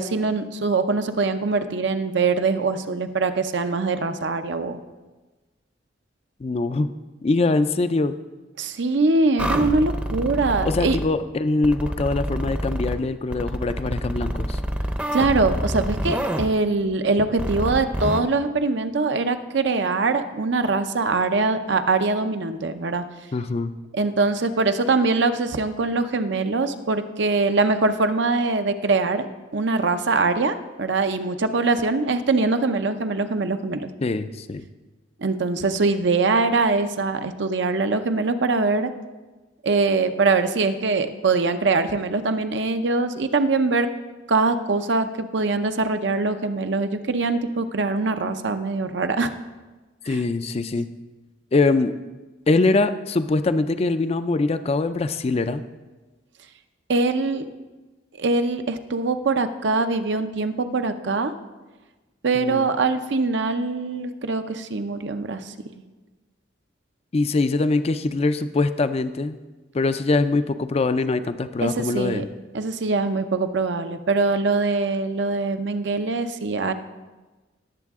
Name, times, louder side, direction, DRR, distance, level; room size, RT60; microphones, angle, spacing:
voice 1, 0.0-4.8 8.6-11.0 15.1-23.0 23.9-29.3 29.5-33.9 35.2-38.9 39.6-43.9 44.3-49.3 50.1-50.2 56.9-57.5 58.2-61.3 62.2-65.5 71.6-72.2 72.5-76.7, right 3 dB, 65° right, 8 dB, 0.6 m, -23 dB
voice 2, 6.4-6.9 7.2-8.2 10.6-14.6 23.3-23.7 34.0-34.6 50.1-50.9 51.5-51.9 52.5-55.6 62.3-62.7 67.1-69.4 69.7-72.3, left 3 dB, 30° left, 11 dB, 0.4 m, -23 dB
sound 1, 9.4-11.1 11.6-12.9 13.3-16.5 17.4-18.2, equal, 5° right, 0.7 m, -27 dB
18.0 x 7.4 x 3.6 m, 1.2 s
head